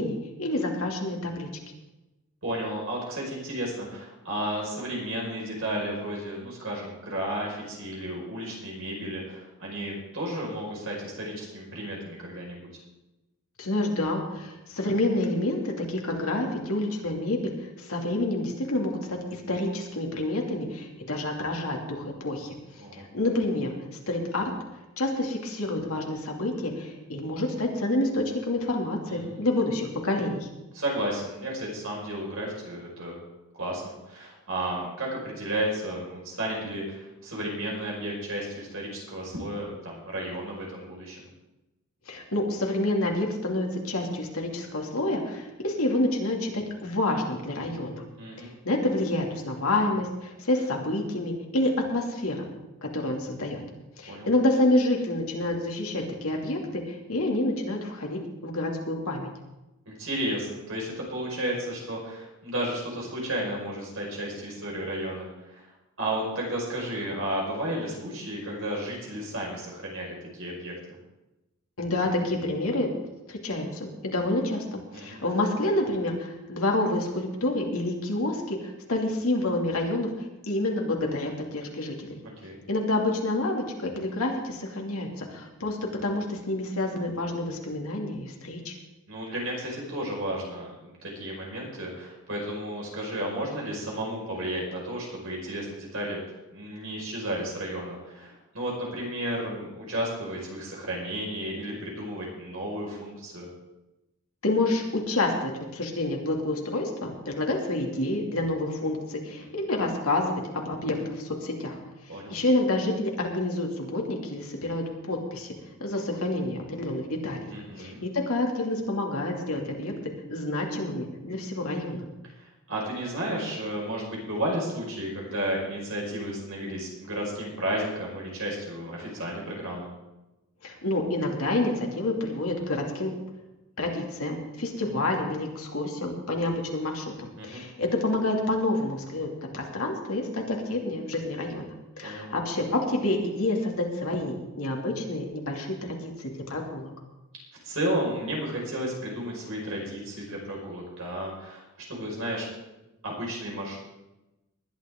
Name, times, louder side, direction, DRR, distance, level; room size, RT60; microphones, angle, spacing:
voice 1, 0.0-1.5 13.6-22.6 22.9-23.7 24.1-24.5 25.0-30.5 42.1-48.0 48.4-52.5 52.8-53.6 54.0-59.3 71.8-72.9 73.3-82.2 82.7-88.8 104.4-111.8 112.1-115.5 115.8-117.5 117.8-119.9 120.3-122.0 130.6-133.1 133.8-139.3 139.5-146.9, left 2 dB, 80° left, 1 dB, 2.6 m, -28 dB
voice 2, 2.4-12.7 22.8-23.1 29.1-29.4 30.7-33.2 33.6-41.3 48.2-48.5 54.1-54.3 59.9-65.7 66.0-71.0 74.9-75.2 82.2-82.6 89.1-96.2 96.5-103.5 112.1-112.4 117.5-118.0 122.4-129.9 137.4-137.6 142.0-142.3 147.6-152.5 153.0-153.8, right 1 dB, 70° right, -2 dB, 5.3 m, -33 dB
19.5 x 11.5 x 3.7 m, 0.99 s
head